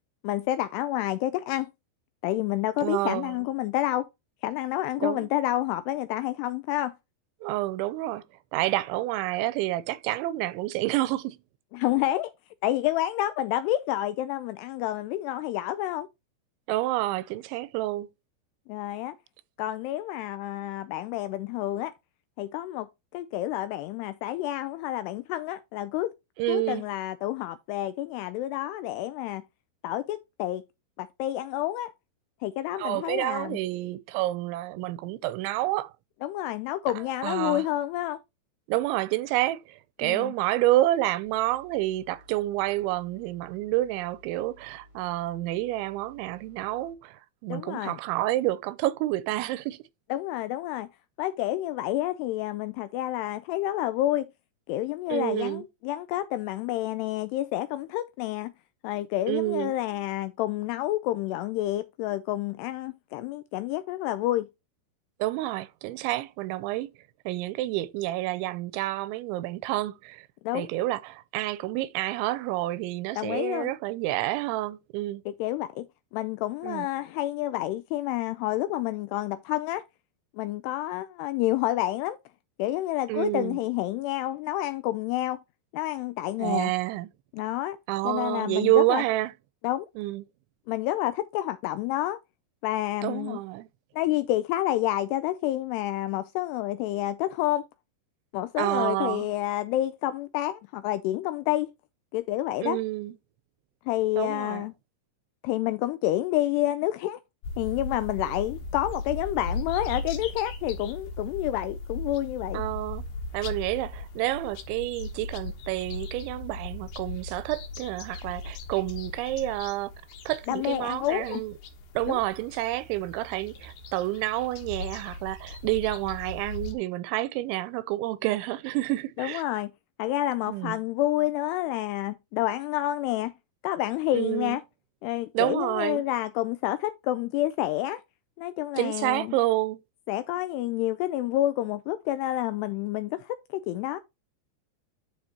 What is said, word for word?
Mình sẽ đặt ở ngoài cho chắc ăn, tại vì mình đâu có biết khả Ờ. năng của mình tới đâu, khả năng nấu ăn của mình Đúng. tới đâu, hợp với người ta hay không, phải hông? Ừ, đúng rồi, tại đặt ở ngoài á thì là chắc chắn lúc nào cũng sẽ ngon. Đồng ý, tại vì cái quán đó mình đã biết rồi, cho nên mình ăn rồi mình biết ngon hay dở, phải hông? Đúng rồi, chính xác luôn. Rồi á, còn nếu mà, à, bạn bè bình thường á, thì có một cái kiểu loại bạn mà xã giao hay là bạn thân á, là cuối cuối tuần Ừm. là tụ họp về cái nhà đứa đó để mà tổ chức tiệc party ăn uống á, thì cái đó mình Ừ, thấy cái đó là thì thường là mình cũng tự nấu á. Đúng rồi, nấu cùng Tại nhau nó vui ờ. hơn, phải hông? Đúng rồi, chính xác, kiểu, Ừm. mỗi đứa làm món thì tập trung quây quần thì mạnh đứa nào, kiểu, ờ, nghĩ ra món nào thì nấu, mình Đúng cũng học rồi. hỏi được công thức của người ta. Đúng rồi, đúng rồi, với kiểu như vậy á thì, à, mình thật ra là thấy rất là vui, kiểu, giống như là, gắn Ừm. gắn kết tình bạn bè nè, chia sẻ công thức nè, rồi, kiểu, giống như Ừm. là, cùng nấu, cùng dọn dẹp, rồi cùng ăn, cảm cảm giác rất là vui. Đúng rồi, chính xác, mình đồng ý. Thì những cái dịp như vậy là dành cho mấy người bạn thân, thì, Đúng. kiểu là, ai cũng biết ai hết rồi thì nó Đồng ý sẽ luôn. rất là dễ hơn, ừm. Kiểu, kiểu vậy, mình cũng, Ừm. ơ, hay như vậy khi mà hồi lúc mà mình còn độc thân á, mình có nhiều hội bạn lắm, kiểu, giống như là, cuối tuần Ừm. thì hẹn nhau nấu ăn cùng nhau, nấu ăn tại nhà. À. Đó, Ờ, cho nên là vậy mình vui rất quá là ha. đúng, Ừm. mình rất là thích cái hoạt động đó và, Đúng ừm, rồi. nó duy trì khá là dài cho tới khi mà một số người thì, à, kết hôn, một số người Ờ. thì, à, đi công tác hoặc là chuyển công ty, kiểu, kiểu vậy đó. Ừm. Thì, Đúng rồi. à, thì mình cũng chuyển đi, ơ, nước khác, thì nhưng mà mình lại có một cái nhóm bạn mới ở cái nước khác thì cũng cũng như vậy, cũng vui như vậy. Ờ, tại mình nghĩ là nếu mà cái chỉ cần tìm những cái nhóm bạn mà cùng sở thích, ờ, hoặc là cùng cái, ơ, thích những Đam cái mê ăn món uống nè, ăn đúng đúng. rồi, chính xác, thì mình có thể tự nấu ở nhà hoặc là đi ra ngoài ăn thì mình thấy cái nào nó cũng ô kê hết. Đúng rồi, thật ra là một Ừm. phần vui nữa là đồ ăn ngon nè, có bạn hiền Ừm. nè, rồi, kiểu, Đúng giống như rồi. là, cùng sở thích, cùng chia sẻ, nói chung Chính là xác luôn. sẽ có nhiều nhiều cái niềm vui cùng một lúc cho nên là mình mình rất thích cái chuyện đó.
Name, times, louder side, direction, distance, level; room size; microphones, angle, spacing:
voice 1, 0.2-1.7 2.2-4.1 4.4-6.9 11.7-12.3 12.6-16.1 18.7-19.2 19.6-21.9 22.4-26.1 26.5-29.4 29.8-30.6 31.0-31.9 32.4-33.6 36.2-38.2 40.0-40.3 47.5-48.0 50.1-50.9 51.2-54.3 54.7-58.5 58.8-64.5 70.5-70.7 73.2-73.7 75.3-75.9 76.1-79.8 80.4-82.2 82.6-85.4 85.7-86.7 87.3-87.8 88.0-89.0 89.6-89.9 90.7-92.2 92.6-93.4 94.0-97.6 98.3-101.7 102.1-102.8 103.9-104.7 105.4-107.2 107.6-112.6 120.5-121.4 122.1-122.2 129.2-129.7 130.0-133.3 133.6-134.6 135.0-138.0 138.4-139.4 140.1-144.0, left 15 dB, 85° left, 2.4 m, -29 dB
voice 2, 2.8-3.3 5.0-5.3 7.4-8.2 8.5-11.4 16.7-18.1 26.4-26.8 32.8-35.9 37.2-37.7 38.7-49.8 55.1-55.7 59.3-59.7 65.2-66.9 67.3-70.3 70.5-75.2 76.6-76.9 83.1-83.6 86.4-87.1 87.9-89.3 90.0-90.2 93.0-93.7 98.6-99.3 102.6-103.2 104.2-104.7 112.5-113.0 113.3-119.9 120.3-121.5 122.0-129.4 130.5-130.8 134.1-134.6 135.3-136.0 138.8-139.8, right 17 dB, 90° right, 3.0 m, -29 dB
sound 1, 41.2-47.0, left 1 dB, 35° right, 4.5 m, -56 dB
sound 2, 107.4-126.7, left 3 dB, 65° left, 2.9 m, -38 dB
11.5 x 5.1 x 2.8 m
omnidirectional pair, 5.2 m